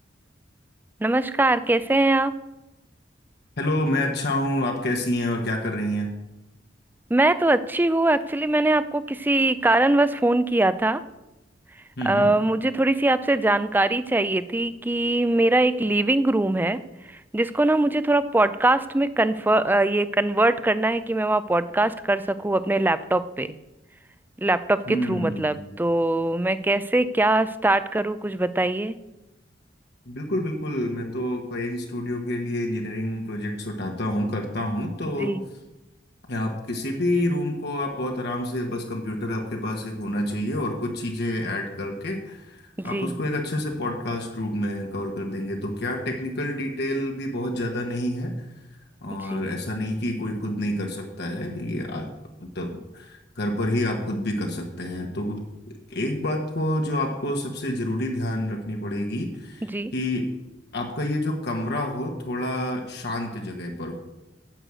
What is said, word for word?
नमस्कार, कैसे हैं आप। हेलो, मैं अच्छा हूँ। आप कैसी हैं और क्या कर रही हैं? मैं तो अच्छी हूँ। एक्चुअली मैंने आपको किसी कारणवश फ़ोन किया था। हम्म। अ, मुझे थोड़ी सी आपसे जानकारी चाहिए थी कि मेरा एक लिविंग रूम है जिसको ना मुझे थोड़ा पॉडकास्ट में कन्फर ये कन्वर्ट करना है कि मैं वहाँ पॉडकास्ट कर सकूँ अपने लैपटॉप पे, लैपटॉप के हम्म। थ्रू। मतलब हम्म। तो मैं कैसे क्या स्टार्ट करूँ, कुछ बताइए। बिल्कुल बिल्कुल, मैं तो कई स्टूडियो के लिए इंजीनियरिंग प्रोजेक्ट्स उठाता हूँ, करता हूँ। तो जी। आप किसी भी रूम को आप बहुत आराम से, बस कंप्यूटर आपके पास एक होना चाहिए और कुछ चीज़ें ऐड करके जी। आप उसको एक अच्छे से पॉडकास्ट रूम में कवर कर देंगे। तो क्या टेक्निकल डिटेल भी बहुत ज़्यादा नहीं है, जी। और ऐसा नहीं कि कोई खुद नहीं कर सकता है ये आप, मतलब घर पर ही आप खुद भी कर सकते हैं। तो एक बात को जो आपको सबसे जरूरी ध्यान रखनी पड़ेगी जी। कि आपका ये जो कमरा हो थोड़ा शांत जगह पर हो।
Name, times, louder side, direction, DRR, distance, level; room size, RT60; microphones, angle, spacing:
voice 1, 1.0-2.3 7.1-11.0 12.0-16.8 17.1-23.5 24.4-29.0 35.2-35.4 42.8-43.2 49.1-49.5 59.6-59.9, right 2 dB, 10° right, 14 dB, 0.4 m, -22 dB
voice 2, 3.6-6.2 12.0-12.3 24.9-25.7 30.1-35.4 36.3-48.4 49.0-52.1 52.5-55.5 55.9-60.3 60.7-64.0, left 1 dB, 60° left, 2 dB, 1.3 m, -28 dB
9.0 x 6.5 x 7.7 m, 0.98 s
head